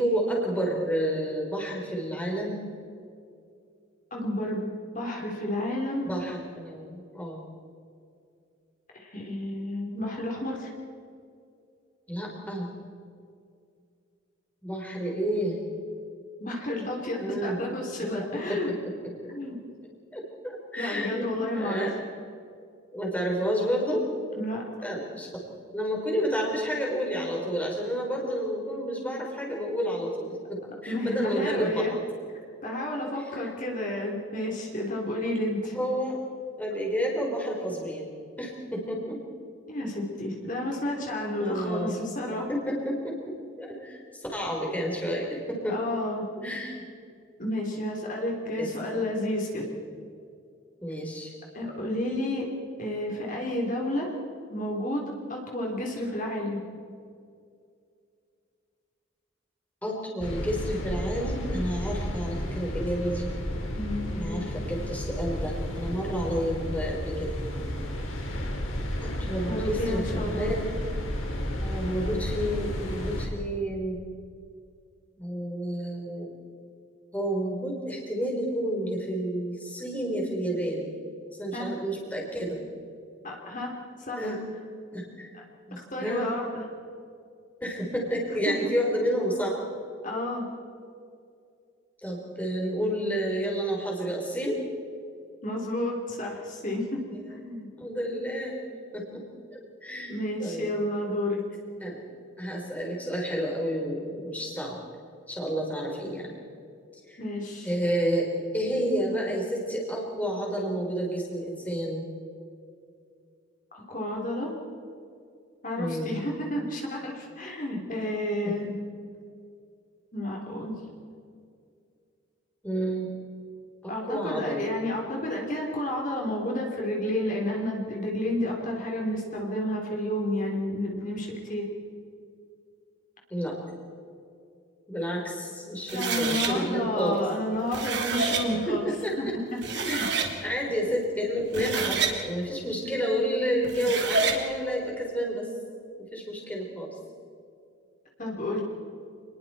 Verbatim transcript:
هو أكبر بحر في العالم؟ أكبر بحر في العالم بحر يعني آه. آآ البحر الأحمر؟ لأ. بحر إيه؟ البحر الأبيض إمم. على وشنا. لأ بجد والله ما أعرفها. ما تعرفيهاش برضه؟ لأ. لأ، لأ، شاطرة. لمّا تكوني ما تعرفيش حاجة قولي على طول، عشان أنا برضه لمّا باكون مش باعرف حاجة باقول على طول بدل ما نغلِّب باحاول يعني، بعض. باحاول أفكّر كده يعني. ماشي، طَب قولي لي أنتِ. هو الإجابة بحر قزوين. يا ستّي، ده ما سمعتش عنّه ده آه. خالص بصراحة. صعب كان شوية. آه. ماشي، هاسألِك سؤال اسأل. لذيذ كده. ماشي. أ قولي لي آآ في أي دولة موجود أطول جسر في العالم؟ أطول جسر في العالم؟ أنا عارفة على فكرة الإجابة دي. إمم. أنا عارفة إجابة السؤال ده، أنا مَر عليّا قبل كده. أطول فكّري فيها جسر في شوية. العالم آه، موجود فين، موجود فين؟ آآ هو موجود احتمال يكون يا في الصين يا في اليابان، بس أنا مش ها؟ عار مش متأكدة. أ ها، صح. ها؟ أ اختاري بقى ها؟ واحدة. يعني في واحدة منهم صح؟ آه. طَب نقول يالّا أنا وحظي بقى، الصين؟ مضبوط، صح الصين. ياه! الحمد لله. ماشي، طيب يالّا دورِك. أ هاسألِك سؤال حلو أوي ومش صعب، إن شاء الله تعرفيه يعني. ماشي. آآ إيه هي بقى يا ستّي أقوى عضلة موجودة في جسم الإنسان؟ أقوى عضلة؟ عرفتِ، إمم. مش عارفة. آآ معقول! إمم. أقوى أعتقد أ عضلة. يعني أعتقد أكيد هتكون عضلة موجودة في الرجلين، لإن إحنا د الرجلين دي أكتر حاجة بنستخدمها في اليوم يعني بن بنمشي كتير. لأ. بالعكس مش لأ، أنا ال مش النهارده الرجلين خالص. أنا النهارده تاني يوم خالص. عادي يا ستّي إحنا بنلعب، ما فيش مشكلة واللي يجاوب عليها هو اللي هيبقى كسبان بس، ما فيش مشكلة خالص. طَب قولي.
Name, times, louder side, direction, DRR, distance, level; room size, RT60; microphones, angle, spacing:
voice 1, 0.0-2.6 6.0-7.4 12.1-12.7 14.6-15.6 17.2-17.6 18.2-18.6 19.2-19.3 20.1-21.3 21.5-21.9 22.9-24.1 24.8-25.4 25.7-31.8 33.1-33.4 35.7-36.2 36.6-38.1 38.4-39.2 41.4-42.0 42.5-45.8 46.4-46.8 48.6-49.0 50.8-51.3 59.8-63.3 64.1-67.4 69.0-70.7 71.6-74.0 75.2-76.3 77.1-80.9 81.3-82.6 84.2-84.4 84.9-85.3 85.7-86.3 87.6-89.6 92.0-94.6 97.8-98.6 98.9-99.2 99.5-100.7 101.8-102.0 102.4-104.8 105.3-106.3 107.1-107.2 107.6-112.0 115.8-116.2 118.4-118.5 122.6-123.1 123.8-124.7 133.3-133.6 134.9-137.2 138.7-139.4 139.9-145.5 146.0-146.9, equal, 10° left, -1 dB, 4.0 m, -30 dB
voice 2, 4.1-4.7 5.0-6.1 8.9-10.7 16.4-18.7 19.3-19.6 20.8-21.9 24.4-24.6 30.9-31.9 32.6-35.7 39.7-42.5 45.7-46.2 47.4-49.7 51.5-52.5 52.8-54.1 54.5-55.0 55.3-56.6 63.7-64.5 69.4-70.5 81.5-81.7 83.2-84.3 85.3-85.4 85.9-86.4 88.5-88.6 90.0-90.5 95.4-97.0 97.3-97.7 100.1-101.4 107.2-107.7 113.7-114.5 115.6-118.8 120.1-120.8 123.9-131.7 135.9-138.9 139.2-139.3 139.5-140.1 148.2-148.6, left 1 dB, 40° left, -1 dB, 3.6 m, -31 dB
sound 1, 60.2-73.3, equal, 85° left, 4.4 m, -32 dB
Jointer plane, 135.9-136.5 137.5-138.4 139.3-139.4 139.6-140.3 141.4-142.2 143.6-144.4, right 4 dB, 55° right, 2.9 m, -28 dB
28.5 x 21.0 x 4.4 m, 2.4 s
head